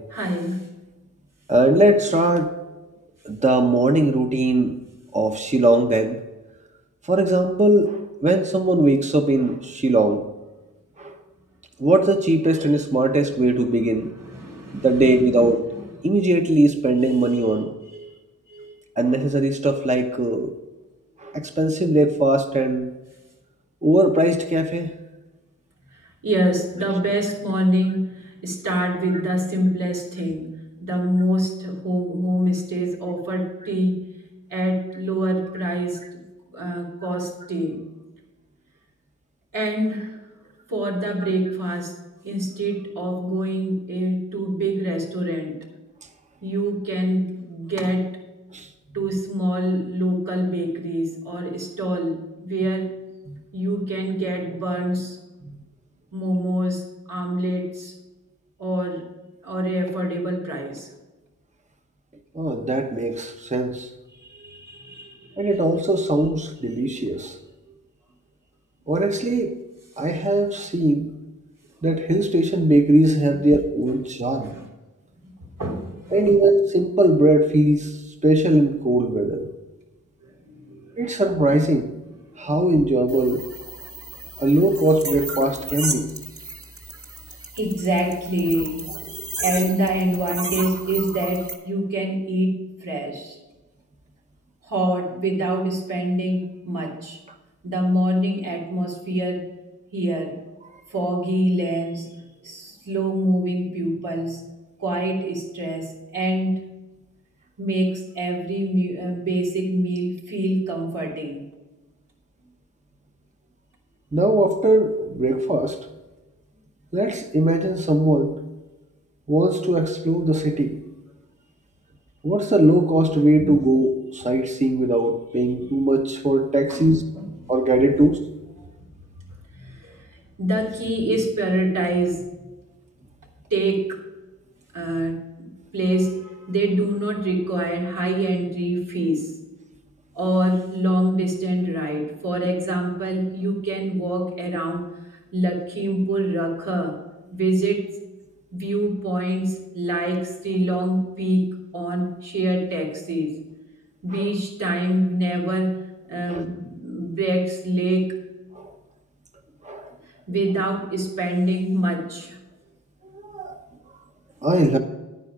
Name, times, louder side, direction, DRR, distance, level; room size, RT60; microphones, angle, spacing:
voice 1, 0.1-0.7 12.6-12.7 14.2-15.8 17.0-17.6 17.9-18.1 18.5-18.8 25.9-30.5 30.8-34.0 34.5-36.2 36.5-37.8 39.5-40.2 40.7-41.9 42.2-45.6 46.4-48.1 48.9-52.9 53.5-55.2 56.1-57.9 58.6-59.0 59.4-60.9 64.1-65.5 74.4-74.7 75.6-76.4 80.5-81.1 82.4-82.5 87.5-88.8 89.4-93.4 94.6-97.2 97.6-99.4 99.9-100.4 100.9-102.1 102.4-104.4 104.8-106.6 107.6-111.5 123.4-123.5 126.7-126.8 127.1-127.2 129.5-130.0 130.4-132.2 133.5-134.0 134.7-139.3 140.1-144.8 145.3-147.0 147.3-147.8 148.5-153.4 154.0-158.1 160.3-162.4, right 1 dB, 85° right, -2 dB, 3.3 m, -25 dB
voice 2, 1.5-2.5 3.2-4.8 5.1-6.2 7.1-10.2 11.0-11.2 11.8-14.1 14.7-15.6 16.0-17.7 19.0-20.5 21.2-22.9 23.8-24.9 48.5-48.7 53.3-53.4 62.3-63.9 65.4-67.4 68.9-69.6 70.0-71.1 71.8-74.5 76.1-79.5 81.0-81.9 82.4-83.4 84.4-86.1 114.1-115.8 116.9-118.4 119.3-120.8 122.2-127.0 127.5-128.2 154.1-154.3 156.3-156.4 158.5-158.7 159.6-159.9 163.2-163.5 164.4-164.8, right 1 dB, 20° right, 6 dB, 1.0 m, -20 dB
sound 1, 83.1-91.5, right 2 dB, 45° right, 1.9 m, -33 dB
11.0 x 9.6 x 5.1 m, 1.1 s
wide cardioid pair, 70°, 31 cm